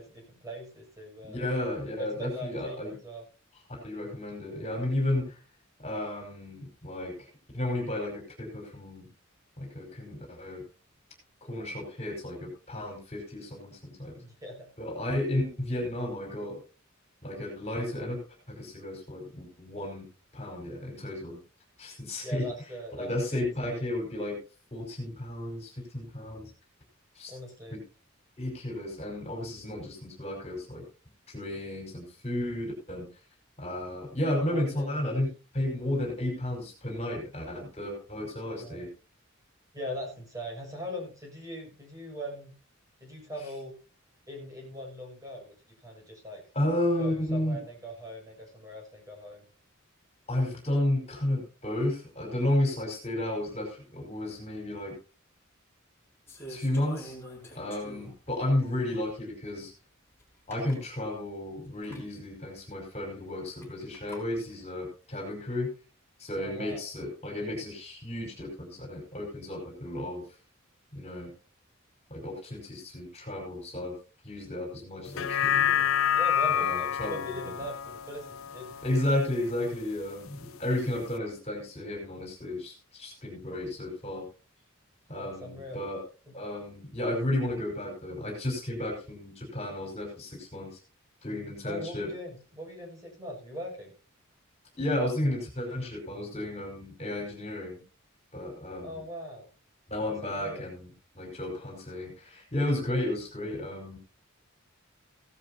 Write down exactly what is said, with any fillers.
different places to uh, Yeah, yeah, to go learn definitely. I, cheaper as well. I highly recommend it. Yeah, I mean, even um, like you know when you buy like a clipper from like a, con- a corner shop here, it's like a pound fifty or something sometimes. Yeah. But I in Vietnam, I got like a lighter and a pack of cigarettes for like one pound, yeah, in total. It's Yeah, insane. that's uh, Like that's that the same pack city. here would be like fourteen pounds, fifteen pounds. Just Honestly, ridiculous. And obviously it's not just in tobacco, it's like drinks and food and uh yeah, I remember in Thailand I didn't pay more than eight pounds per night at the hotel I wow. stayed. Yeah, that's insane. So how long? So did you did you um did you travel in in one long go, or did you kind of just like go somewhere and Um then go home, then go somewhere else, then go home? I've done kind of both. Uh, the longest I stayed out was left was maybe like This two is months. twenty ninety-two. Um, but I'm really lucky because I can travel really easily thanks to my friend who works at British Airways. He's a cabin crew, so Oh it wow. makes it like it makes a huge difference, and it opens up like a lot of you know like opportunities to travel. So I've used it up as much as I could Yeah, why not? on You my know, you got to be living travels. life to the fullest if you can. Exactly, exactly. Um, everything I've done is thanks to him. Honestly, it's just been great so far. That's Um, unreal. but um, yeah, I really want to go back though. I just came back from Japan. I was there for six months doing an Oh, what were you internship. doing? What were you doing for six months? Were you working? Yeah, I was doing an internship. I was doing um, A I engineering, but um, Oh wow, now I'm that's back unreal. and like job hunting. Yeah, it was great. It was great. Um,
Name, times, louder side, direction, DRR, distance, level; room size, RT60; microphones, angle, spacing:
voice 1, 0.0-1.4 2.0-3.2 14.2-14.7 22.2-23.9 27.3-27.8 34.5-35.2 38.6-38.9 39.7-42.5 43.0-43.7 44.3-46.4 47.0-49.4 66.3-66.8 76.1-78.8 85.1-85.8 86.3-86.4 91.6-93.9 98.8-99.5 100.0-100.7, equal, 15° right, -1 dB, 6.7 m, -41 dB
voice 2, 1.2-2.9 3.7-5.4 5.8-7.3 7.5-9.1 9.6-10.6 11.4-14.2 14.8-16.6 17.2-18.2 18.6-20.1 20.3-21.4 21.8-22.5 22.9-24.4 24.7-26.5 27.1-27.3 27.7-27.8 28.4-30.8 31.3-33.1 33.6-35.3 35.5-38.9 46.5-47.6 50.3-54.9 56.5-57.2 57.5-59.7 60.5-65.7 66.2-70.2 70.9-71.3 72.1-74.0 74.2-75.8 76.5-77.6 78.8-84.2 85.1-86.0 86.3-90.8 91.2-92.1 94.7-97.8 98.3-99.0 99.9-104.0, left 1 dB, 30° left, 1 dB, 5.2 m, -33 dB
sound 1, 56.3-58.3 58.9-59.0 60.2-60.3 60.5-60.8 61.8-62.0 63.6-64.2, equal, 15° left, 5.6 m, -46 dB
sound 2, 75.1-79.6 80.0-80.1, left 9 dB, 85° left, 0.6 m, -28 dB
17.0 x 12.5 x 2.9 m, 0.35 s
head